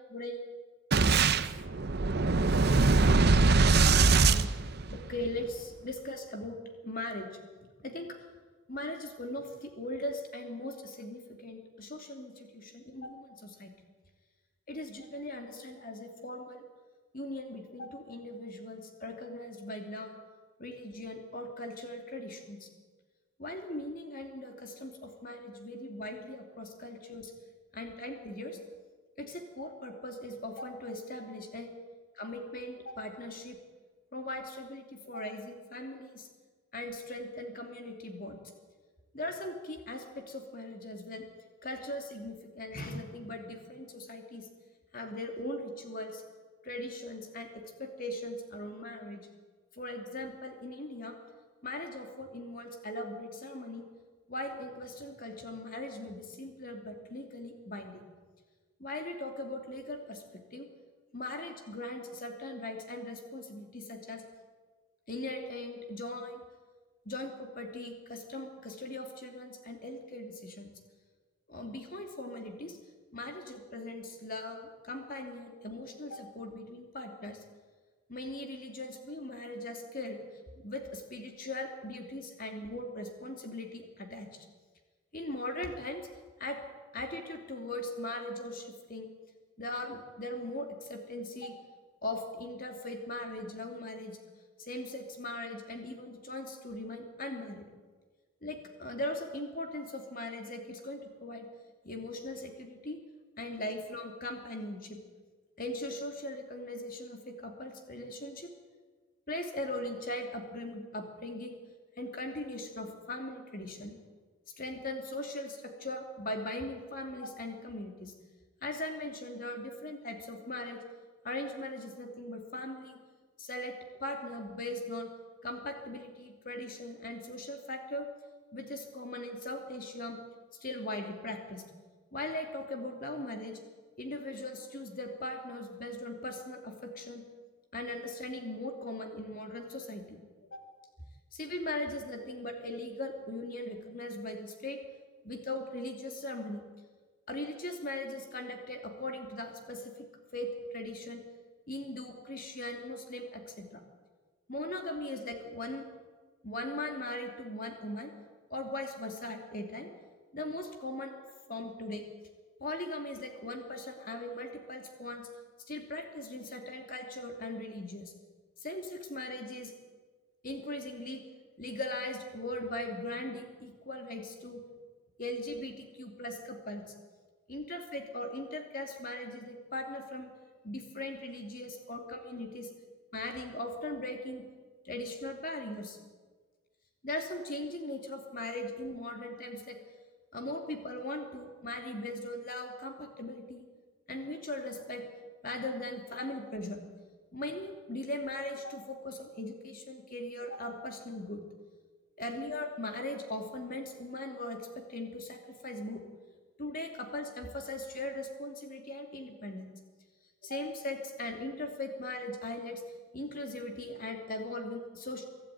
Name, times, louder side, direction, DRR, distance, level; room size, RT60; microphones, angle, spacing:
voice 1, 0.1-0.4 2.7-4.5 4.9-6.6 6.8-7.3 7.8-8.2 8.7-13.7 14.7-16.6 17.1-20.1 20.6-22.7 23.4-27.3 27.7-28.6 29.2-31.7 32.1-33.6 34.1-36.3 36.7-38.4 39.1-41.3 41.6-44.5 44.9-46.2 46.6-49.3 49.7-51.1 51.6-53.9 54.3-58.0 58.8-60.7 61.1-64.2 65.1-66.4 67.0-70.7 71.5-72.8 73.1-77.4 78.1-80.2 80.6-84.3 85.1-86.1 86.4-86.6 86.9-89.1 89.6-91.5 92.0-94.2 94.6-97.6 98.4-101.5 101.8-103.0 103.4-105.0 105.6-108.5 109.3-111.6 112.0-114.0 114.6-118.1 118.6-120.8 121.2-123.0 123.4-123.7 124.0-125.1 125.4-128.1 128.5-130.2 130.6-131.6 132.1-133.6 134.0-137.2 137.7-140.2 140.5-140.6 141.3-144.8 145.2-146.6 147.3-150.1 150.3-151.2 151.7-153.8 154.5-155.9 156.4-158.1 158.5-159.9 160.3-161.2 161.5-162.0 162.6-165.3 165.7-168.0 168.6-169.7 170.4-171.2 171.6-174.6 175.2-176.9 177.5-180.3 180.6-182.7 183.1-184.4 184.8-186.0 187.0-189.8 190.3-193.7 194.1-195.0 195.4-196.8 197.3-201.4 202.2-206.0 206.6-209.7 210.4-212.8 213.1-215.2, left 1 dB, 45° left, 4 dB, 2.8 m, -39 dB
Boom, 0.9-5.3, right 3 dB, 50° right, 0.8 m, -23 dB
24.5 x 13.0 x 9.3 m, 1.4 s
head